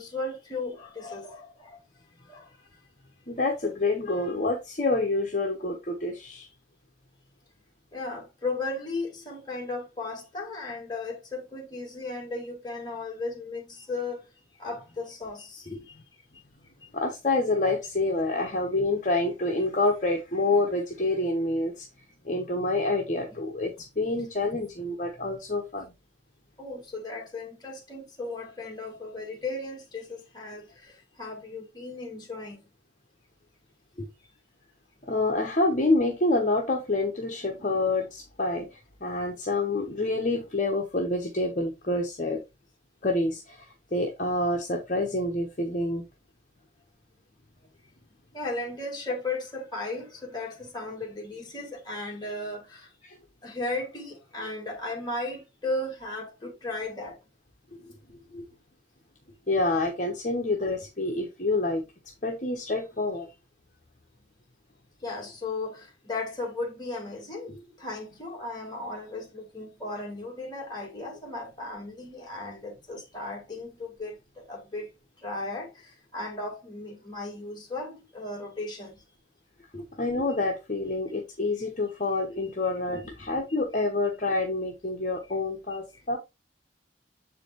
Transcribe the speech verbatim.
usual few dishes. That's a great goal. What's your usual go-to dish? Yeah, probably some kind of pasta, and uh, it's a quick, easy, and uh, you can always mix uh, up the sauce. Pasta is a lifesaver. I have been trying to incorporate more vegetarian meals into my idea too. It's been challenging but also fun. Oh, so that's interesting. So, what kind of uh, vegetarian dishes have have you been enjoying? Uh, I have been making a lot of lentil shepherd's pie and some really flavorful vegetable curse- curries. They are surprisingly filling. Yeah, lentil shepherd's pie. So that's a sound delicious and uh, hearty, and I might uh, have to try that. Yeah, I can send you the recipe if you like. It's pretty straightforward. Yeah, so that's a would be amazing. Thank you. I am always looking for a new dinner ideas for my family, and it's uh, starting to get a bit tired and of me, my usual uh, rotations. I know that feeling. It's easy to fall into a rut. Have you ever tried making your own pasta?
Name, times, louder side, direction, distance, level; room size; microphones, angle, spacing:
voice 1, 0.0-1.8 2.2-2.5 7.9-14.2 14.6-15.9 26.6-32.6 34.0-34.1 48.3-52.9 53.4-57.2 57.8-58.4 60.5-60.6 65.0-74.9 75.2-79.0 79.7-79.9 82.3-82.4 82.9-83.4, left 2 dB, 20° left, 2.0 m, -36 dB
voice 2, 3.3-6.5 16.9-21.9 22.2-25.9 35.1-42.4 43.0-43.6 43.9-46.0 53.0-53.2 59.5-61.8 62.2-63.3 80.0-86.2, left 2 dB, 40° left, 1.0 m, -27 dB
7.3 x 5.0 x 3.0 m
head